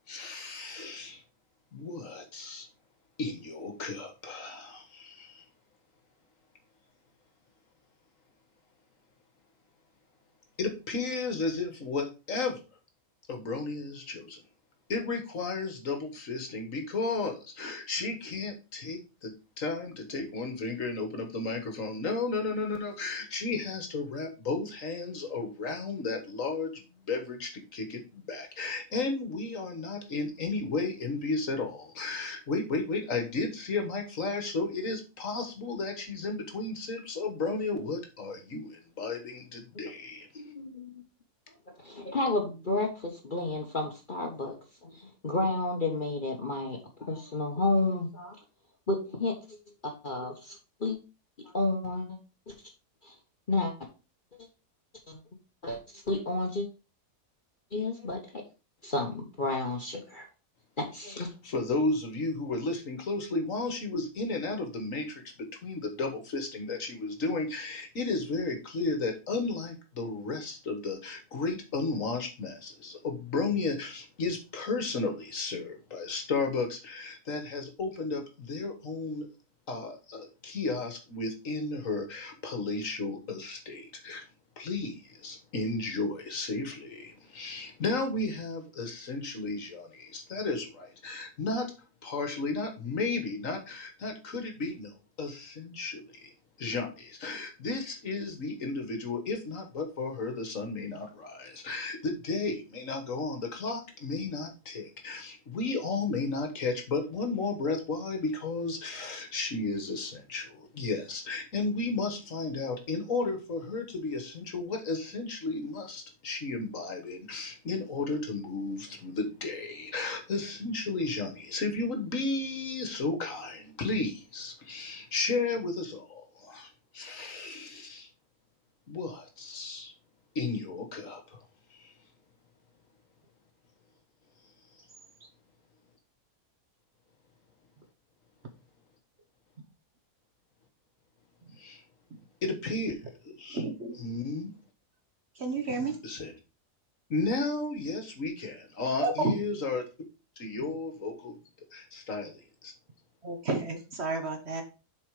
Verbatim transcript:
What's in your cup? It appears as if whatever Abronia has chosen, it requires double fisting because she can't take the time to take one finger and open up the microphone. No, no, no, no, no, no. She has to wrap both hands around that large beverage to kick it back. And we are not in any way envious at all. Wait, wait, wait. I did see a mic flash, so it is possible that she's in between sips. So, Abronia, what are you imbibing today? I have a breakfast blend from Starbucks, ground and made at my personal home, with hints of sweet orange. Now, sweet orange is, but hey, some brown sugar. That's it. For those of you who were listening closely, while she was in and out of the matrix between the double fisting that she was doing, it is very clear that unlike the rest of the great unwashed masses, Abronia is personally served by Starbucks that has opened up their own uh, uh, kiosk within her palatial estate. Please enjoy safely. Now we have essentially Janice. That is right. Not partially, not maybe, not not could it be, no, essentially Janice. This is the individual, if not but for her, the sun may not rise. The day may not go on. The clock may not tick. We all may not catch but one more breath. Why? Because she is essential. Yes, and we must find out, in order for her to be essential, what essentially must she imbibe in in order to move through the day. Essentially, Janice, if you would be so kind, please share with us all what's in your cup. It appears. Mm, Can you hear me? Said, now, yes, we can. Our ears are to your vocal stylings. Okay, sorry about that.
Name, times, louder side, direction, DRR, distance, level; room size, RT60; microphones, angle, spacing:
voice 1, 0.1-1.2 1.7-2.7 3.2-5.4 10.6-12.6 13.3-14.4 14.9-40.3 61.1-79.3 79.7-84.2 84.6-91.7 92.0-96.3 96.6-128.1 128.9-129.9 130.4-131.4 131.8-131.9 141.6-141.8 142.4-143.0 143.3-143.6 144.0-144.5 146.0-146.3 147.1-149.8 150.4-151.4 151.7-152.7, left 3 dB, 55° left, 5 dB, 1.7 m, -33 dB
voice 2, 40.3-41.0 41.7-44.5 44.8-48.4 48.9-49.6 49.8-51.0 51.4-52.2 52.5-52.6 53.0-53.2 53.5-53.7 55.1-55.2 55.6-56.7 57.7-58.4 58.8-60.2 60.8-61.3, left 2 dB, 35° left, 2 dB, 1.1 m, -31 dB
voice 3, 143.5-143.9 145.3-146.0 149.0-149.3 150.6-150.7 153.2-154.6, right 3 dB, 45° right, 5 dB, 1.3 m, -31 dB
7.2 x 4.5 x 4.8 m, 0.31 s
omnidirectional pair, 1.7 m